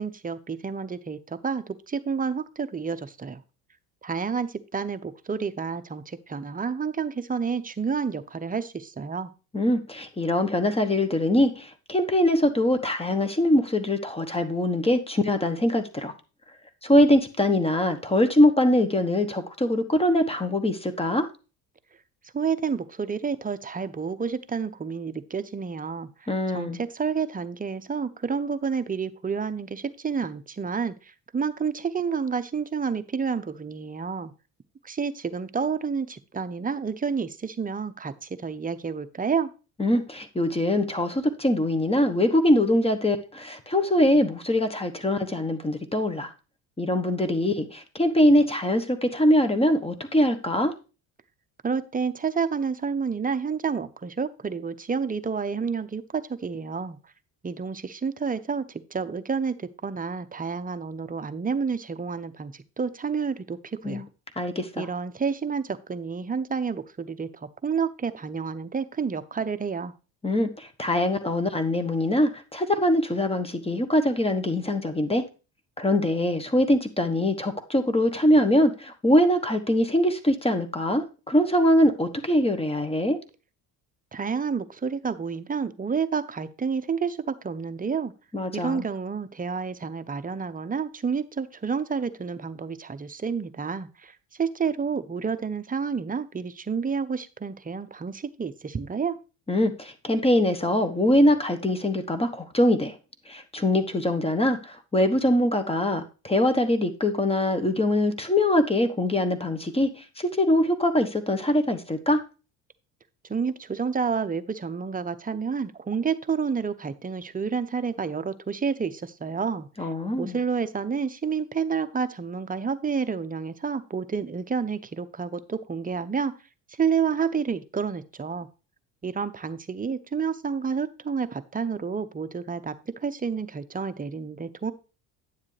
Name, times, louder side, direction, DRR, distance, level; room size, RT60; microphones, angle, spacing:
voice 1, 0.0-3.4 4.0-9.3 22.3-26.1 26.5-34.3 34.8-39.5 51.6-57.0 57.4-64.0 64.8-69.9 84.1-88.1 88.5-99.2 113.3-119.9 120.2-126.3 126.8-128.5 129.0-134.7, right 6 dB, 20° right, 10 dB, 0.7 m, -29 dB
voice 2, 9.5-16.1 16.8-21.3 26.3-26.8 39.8-46.3 46.8-50.7 63.8-64.0 64.4-64.8 70.2-75.2 75.8-83.2 88.3-88.8 99.5-103.0 103.3-112.2 119.8-120.4, left 1 dB, 15° left, 8 dB, 1.2 m, -23 dB
9.9 x 7.3 x 3.3 m, 0.32 s
supercardioid pair, 80°, 40 cm